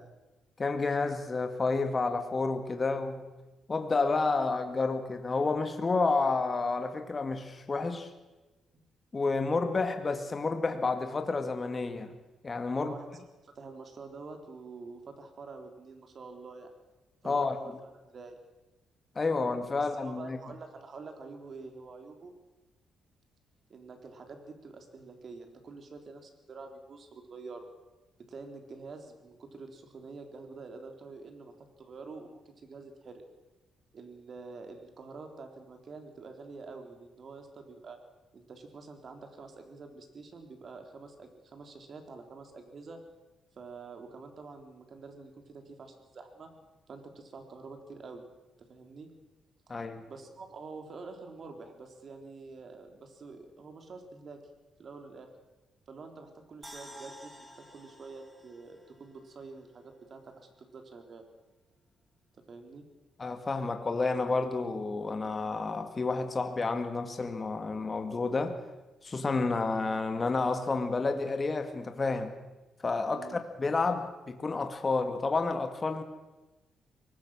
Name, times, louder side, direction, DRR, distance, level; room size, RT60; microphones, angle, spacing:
voice 1, 0.6-3.2 3.7-8.1 9.1-12.1 12.4-12.9 17.2-17.6 19.2-20.4 49.7-50.0 63.2-68.6 69.0-72.3 72.8-76.0, left 3 dB, 30° left, 6 dB, 2.2 m, -30 dB
voice 2, 12.7-16.7 17.2-17.7 18.0-18.4 19.7-22.3 23.7-27.7 28.3-33.2 33.9-38.0 38.3-43.0 43.6-46.5 46.9-48.2 48.6-49.1 50.1-54.4 54.8-55.3 55.9-61.2 62.5-62.9 73.1-73.4, right 4 dB, 50° right, 5 dB, 3.8 m, -47 dB
sound 1, 56.6-59.8 60.2-60.3, right 1 dB, 10° right, 4.0 m, -51 dB
23.0 x 19.5 x 6.5 m, 1.1 s
cardioid pair, 100°, 0 cm